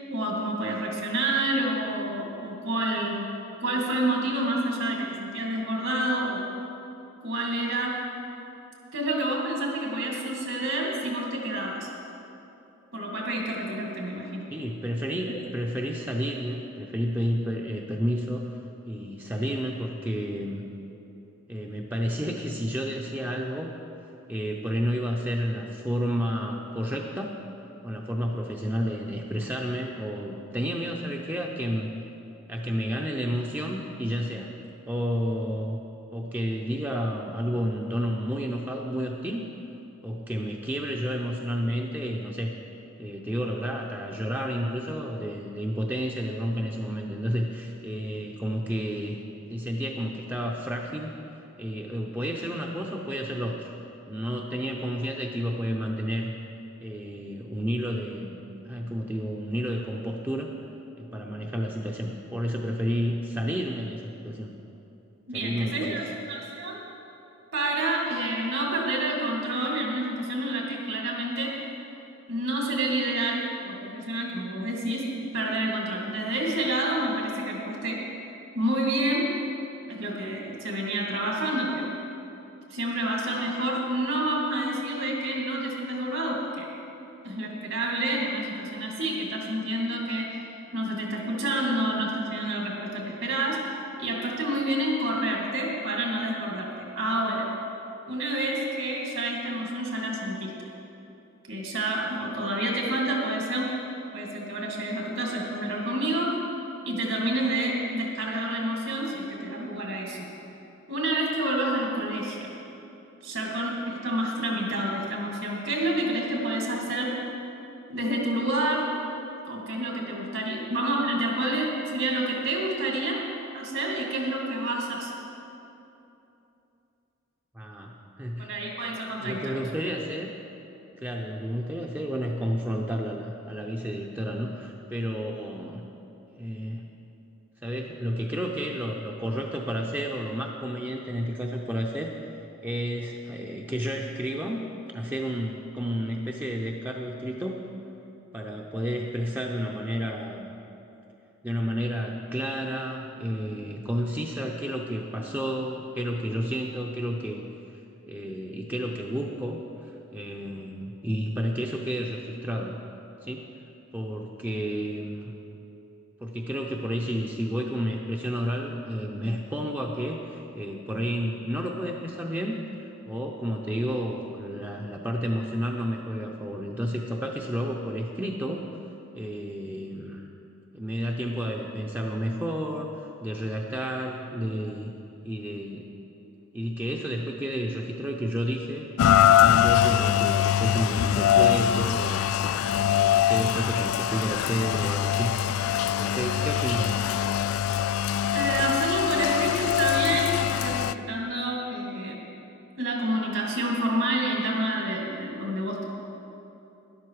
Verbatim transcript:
o a cómo podías reaccionar o, o cuál, cuál fue el motivo más allá de que te sentías desbordado o cuál era, qué es lo que vos pensaste que podía suceder si vos te quedabas. Por lo cual pediste retirarte, me imagino. Y preferí, preferí salirme, preferí pedir eh, permiso y salirme porque eh, me parecía que si yo decía algo, eh, por ahí no iba a ser la forma correcta o la forma profesional de, de expresarme, o tenía miedo, ¿sabe qué? A que, a que me gane la emoción y ya sea, o, o que diga algo en tono muy enojado, muy hostil, o que me quiebre yo emocionalmente, no sé, eh, te digo la verdad, hasta llorar incluso de, de impotencia, de bronca en ese momento. Entonces, eh, como que sentía como que estaba frágil, eh, o podía ser una cosa o podía ser la otra. No tenía confianza de que iba a poder mantener eh, un hilo de, ah, ¿cómo te digo? Un hilo de compostura eh, para manejar la situación. Por eso preferí salirme de esa situación, Bien, salirme del esa es la país. situación para eh, no perder el control en una situación en la que claramente no sería el ideal o profesional, como vos decís, perder el control. Desde ese lado me parece que actuaste muy bien, es lo que se venía trabajando, pero siempre va a ser mejor. No vamos a decir de que no te sientas desbordado, porque es lo esperable en una situación así, que estás sintiendo que no se te está escuchando, no estás teniendo la respuesta que esperás, y actuaste muy bien en correrte para no desbordarte. Ahora, una vez que ya esta emoción ya la sentiste, que ya o todavía te falta, puede ser, puede ser que ahora llegues a tu casa después de hablar conmigo y te termines de descargar la emoción si es que te da lugar a eso. Una vez que vuelvas al colegio, ya con esto más tramitado, esta emoción, ¿qué es lo que crees que podés hacer desde tu lugar? ¿O qué es lo que te gustaría? Vamos a plantear cuál sería lo que te gustaría hacer y qué es lo que vas a hacer. Ah, Por ahí pueden ser lo que me contradictorios. gustaría hacer, claro, lo que me gustaría hacer, bueno, es confrontarla a la, a la vicedirectora, ¿no? Pero, eh, ¿sabes? Lo que creo que es lo, lo correcto para hacer, o lo más conveniente en este caso para hacer, es eh, que yo escriba, hacer un, como una especie de descargo escrito para poder expresar de una manera, de una manera clara, eh, concisa, qué es lo que pasó, qué es lo que yo siento, qué es lo que, eh, y qué es lo que busco, eh, y para que eso quede registrado, ¿sí? Porque porque creo que por ahí si, si voy con mi expresión oral, eh, me expongo a que eh, por ahí no lo puedo expresar bien, o como te digo, la, la parte emocional no me juega a favor. Entonces, capaz que si lo hago por escrito, eh, me da tiempo de pensarlo mejor, de redactar, de, y, de, y que eso después quede registrado y que yo dije, y creo que es lo que, lo que me- después quiero, quede expreso para que pudiera hacer o algo así. No sé, ¿qué opinas? Eh, hacerlo por escrito está bien, respetando eh, la comunicación formal e interna de, de donde vos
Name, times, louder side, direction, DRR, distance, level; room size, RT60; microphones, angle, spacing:
voice 1, 0.1-3.2 3.6-6.4 7.2-8.0 8.9-11.9 12.9-14.5 15.3-15.4 65.3-66.8 67.5-71.5 72.3-75.1 75.3-78.0 78.5-79.2 79.9-81.8 82.7-86.7 87.2-90.3 90.7-93.6 94.0-97.5 98.1-100.5 101.5-103.7 104.1-106.3 106.8-110.3 110.9-112.5 113.2-117.1 117.9-118.8 119.4-123.2 123.5-125.1 128.4-129.5 198.3-202.2 202.8-205.9, right 1 dB, 70° right, -1 dB, 2.3 m, -28 dB
voice 2, 14.5-18.6 18.9-20.6 21.5-23.7 24.3-27.3 27.8-31.9 32.5-34.5 34.9-35.8 36.1-39.5 40.0-42.5 43.0-49.2 49.5-51.1 51.6-53.7 54.1-56.3 56.8-58.4 58.6-60.5 61.0-64.5 65.3-66.1 127.5-128.6 129.2-130.3 131.0-135.8 136.4-136.9 137.6-142.1 142.6-144.7 144.9-147.6 148.3-150.5 151.4-157.4 158.1-162.8 163.2-163.5 163.9-165.3 166.2-178.6 179.1-180.3 180.7-184.9 185.2-185.8 186.5-188.8 189.4-192.3 192.9-195.4 196.0-197.0, equal, 10° right, 0 dB, 0.6 m, -31 dB
Rain, 189.0-200.9, left 10 dB, 85° left, 0.3 m, -23 dB
12.5 x 11.0 x 4.8 m, 2.9 s
head